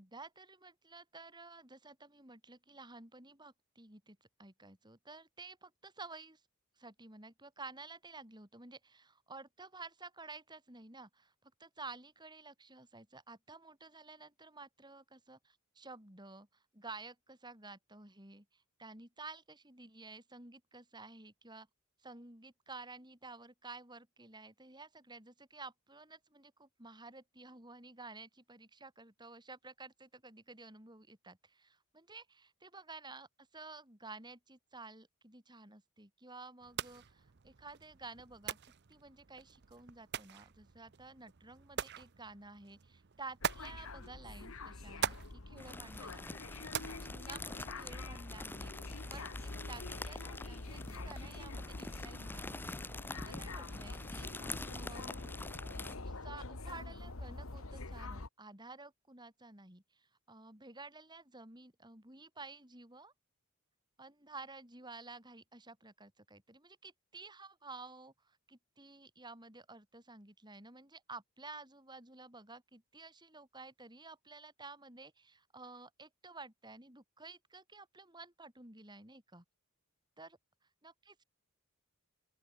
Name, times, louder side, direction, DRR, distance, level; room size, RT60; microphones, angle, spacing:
voice 1, 0.0-6.4 6.8-16.5 16.7-21.7 22.0-38.6 38.9-46.5 46.8-50.2 50.4-52.6 53.1-55.2 56.0-63.1 64.0-79.4 80.2-80.4 80.8-81.2, right 3 dB, 20° right, 6.1 m, -52 dB
sound 1, 36.6-48.1, right 8 dB, 50° right, 0.7 m, -44 dB
sound 2, 43.4-58.3, left 2 dB, 65° left, 1.5 m, -46 dB
sound 3, 45.6-55.9, left 2 dB, 10° left, 0.6 m, -46 dB
open air
head